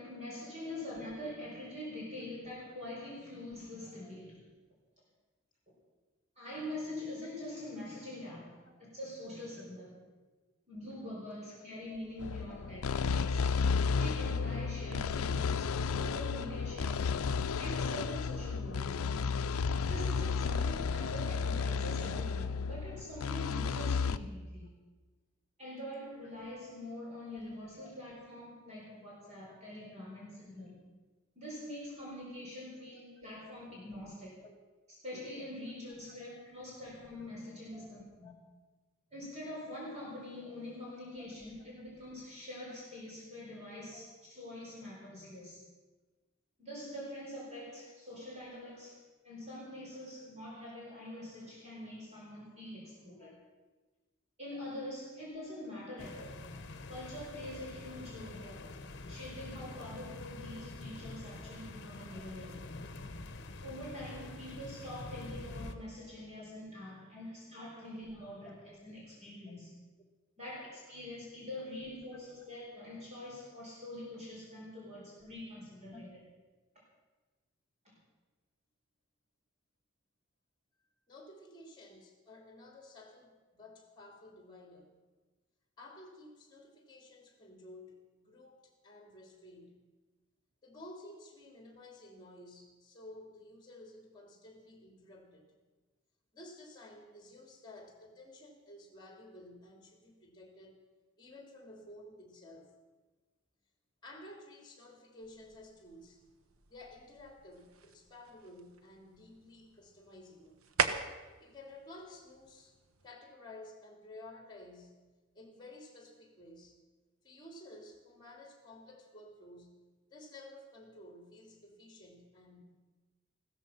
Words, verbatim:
Messaging is another everyday detail that quietly fuels this debate. iMessage isn't just a messaging app, it's a social signal. Blue bubbles carry meaning beyond text. They imply shared feelings, social media sharing, and certain social movements. This isn't something Apple advertises openly, but it's something users feel deeply. Android relies more on universal platform like WhatsApp, Telegram, and Signal. This makes communication feel platform agnostic, especially in regions where cross platform messaging is the norm. Instead of one company owning communication, it becomes a shared space where device choice matters less. This preference affects social dynamics. In some cases, not having iMessage can make someone feel excluded. In others, it doesn't matter at all. Culture plays a huge role here, shaping how powerful these features actually become in daily living. Over time, people stop thinking about messaging as an app and start thinking about it as an experience. That experience either reinforces their current choice or slowly pushes them towards reconsidering it. Notifications are another subtle but powerful divider. Apple keeps notifications controlled, grouped, and restrained. The goal seems to be minimizing noise so the user isn't constantly interrupted. This design assumes that attention is valuable and should be protected even from the phone itself. Android treats notifications as tools. They are interactive, expandable, and deeply customizable. You can reply, snooze, categorize, and prioritize in very specific ways. For users who manage complex workflows, this level of control feels efficient and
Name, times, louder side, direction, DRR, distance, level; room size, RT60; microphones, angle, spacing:
voice 1, 0.0-4.5 5.7-5.8 6.4-10.0 10.7-13.6 13.9-19.2 19.9-24.7 25.6-30.8 31.4-34.4 35.0-38.3 39.1-45.6 46.6-53.3 54.4-56.4 56.9-58.7 59.1-62.7 63.6-69.7 70.4-76.2 77.8-78.0, left 1 dB, 30° right, -5 dB, 4.3 m, -45 dB
sound 1, 12.2-24.2, left 5 dB, 85° left, 0.5 m, -32 dB
sound 2, 56.0-65.7, left 2 dB, 55° left, 1.1 m, -46 dB
voice 2, 81.1-85.0 85.8-89.8 90.6-95.5 96.3-100.8 101.2-102.7 104.0-106.2 106.7-110.7 111.2-112.7 113.0-116.8 117.2-122.6, left 1 dB, 20° left, 3 dB, 2.9 m, -53 dB
sound 3, 105.2-113.2, right 5 dB, 75° right, 1.0 m, -41 dB
15.5 x 13.5 x 5.7 m, 1.3 s
head